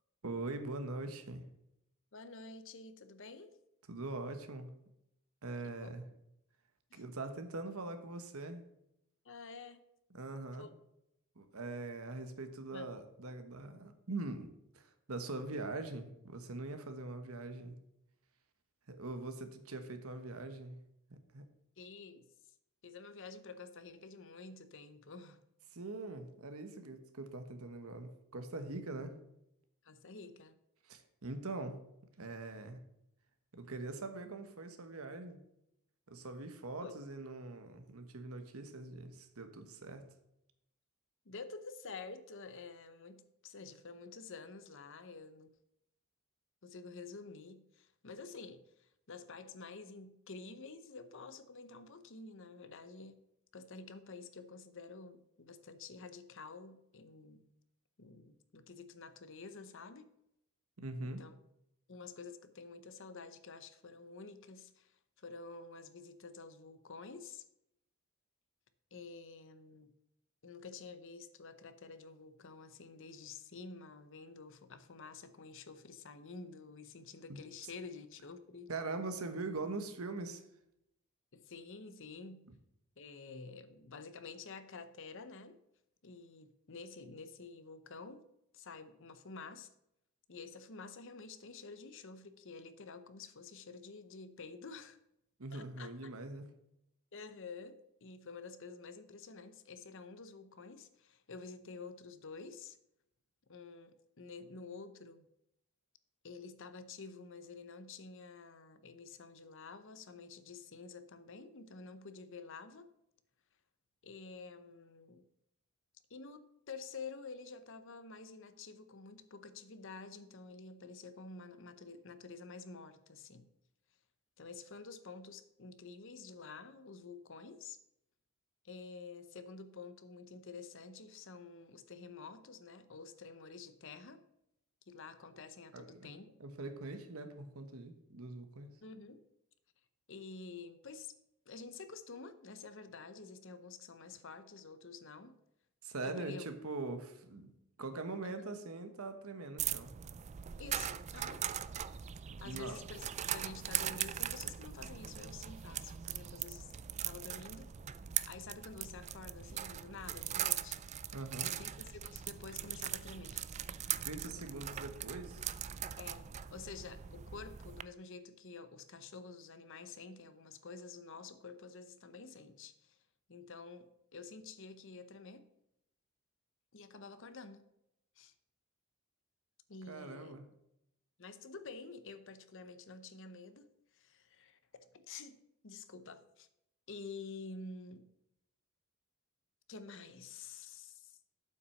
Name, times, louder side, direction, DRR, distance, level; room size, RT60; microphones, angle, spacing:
voice 1, 0.2-1.5 3.9-4.7 5.4-6.0 6.9-8.6 10.1-10.7 11.3-17.8 18.9-21.4 25.7-29.2 30.8-31.8 32.2-32.8 33.5-35.4 36.1-40.1 60.8-61.2 77.3-77.4 78.7-80.4 82.5-82.6 95.4-96.5 135.7-136.1 136.4-138.8 145.8-147.5 147.8-149.9 152.4-152.8 161.1-161.5 164.0-165.4 179.9-180.4, right 2 dB, 80° right, 8 dB, 1.3 m, -43 dB
voice 2, 2.1-3.5 5.6-6.2 6.9-7.0 9.2-9.8 10.6-10.7 12.7-12.9 21.8-22.3 22.8-25.4 29.8-30.6 36.8-36.9 41.2-45.5 46.6-53.2 53.5-57.5 58.0-60.1 61.0-61.4 61.9-67.5 68.9-69.9 70.4-78.7 81.3-82.4 83.0-85.6 86.0-88.3 88.5-89.7 90.3-95.0 95.5-96.1 97.1-102.8 103.5-105.3 106.2-112.9 114.0-115.2 116.1-123.5 124.4-127.8 128.6-134.2 134.9-136.3 138.8-139.2 140.1-141.1 141.5-145.4 146.0-146.5 148.2-148.5 150.6-151.4 152.4-153.0 153.3-156.7 157.0-157.7 158.3-160.9 161.4-163.4 164.3-164.5 166.0-173.0 173.3-175.4 176.7-177.6 178.2-178.3 179.7-180.4 181.2-186.5 186.9-188.1 189.7-191.2, left 4 dB, 60° left, 12 dB, 0.8 m, -50 dB
sound 1, 149.6-167.8, right 10 dB, 30° right, 0.3 m, -40 dB
8.0 x 5.8 x 7.0 m, 0.80 s
head